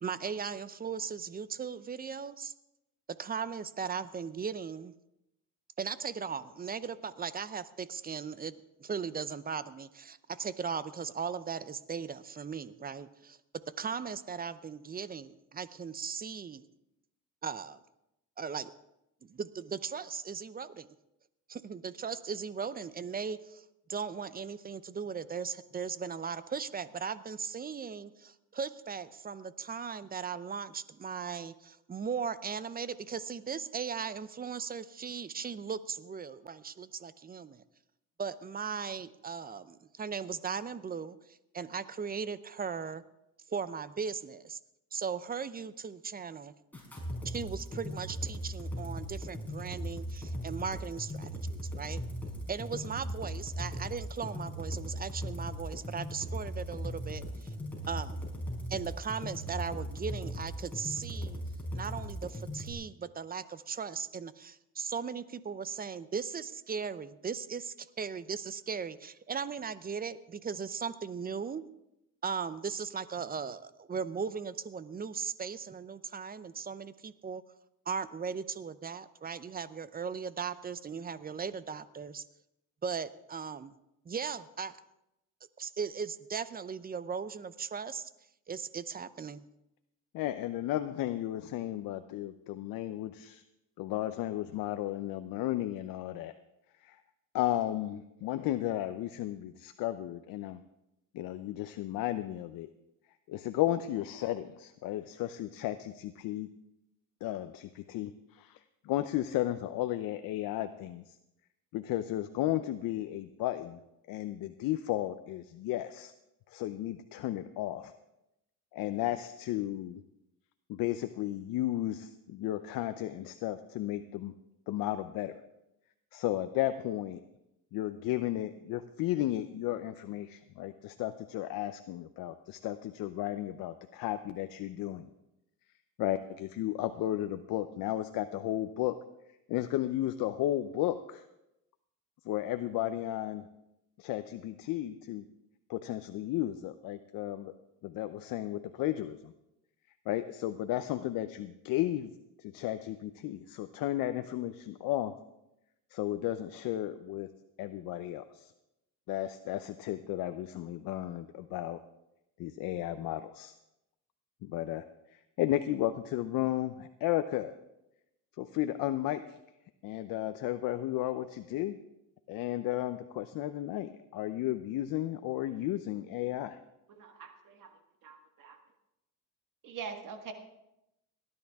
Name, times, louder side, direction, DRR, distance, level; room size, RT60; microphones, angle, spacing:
voice 1, 0.0-2.5 3.2-4.9 5.8-13.4 13.8-16.6 17.4-17.8 18.4-18.7 19.2-20.9 21.5-37.6 38.2-43.0 43.5-44.6 44.9-46.5 47.2-52.0 52.5-57.5 57.9-58.2 58.7-61.4 61.7-71.6 72.2-77.4 77.9-82.2 82.8-83.7 84.1-84.8 85.6-88.1 88.5-89.4, right 6 dB, 25° right, 15 dB, 0.6 m, -38 dB
sound 1, 46.7-62.7, equal, 5° left, 5.2 m, -38 dB
voice 2, 90.1-93.4 93.8-96.3 96.8-97.0 97.3-100.6 101.1-102.7 103.3-106.5 107.2-108.6 108.8-111.0 111.7-113.8 114.1-116.1 116.5-117.9 118.7-120.0 120.7-124.3 124.7-125.3 126.1-127.2 127.7-135.1 136.0-139.0 139.5-141.2 142.3-143.5 144.0-145.3 145.7-147.5 147.8-149.3 150.1-152.1 152.4-155.1 155.9-157.3 157.6-158.5 159.1-161.8 162.4-163.5 164.4-164.8 165.4-167.5 168.4-169.2 169.8-171.8 172.3-176.6, left 14 dB, 75° left, 9 dB, 0.7 m, -34 dB
voice 3, 177.0-177.7 178.0-178.6 179.6-180.3, right 6 dB, 65° right, 6 dB, 1.7 m, -43 dB
18.5 x 11.0 x 3.6 m, 0.87 s
cardioid pair, 95°, 34 cm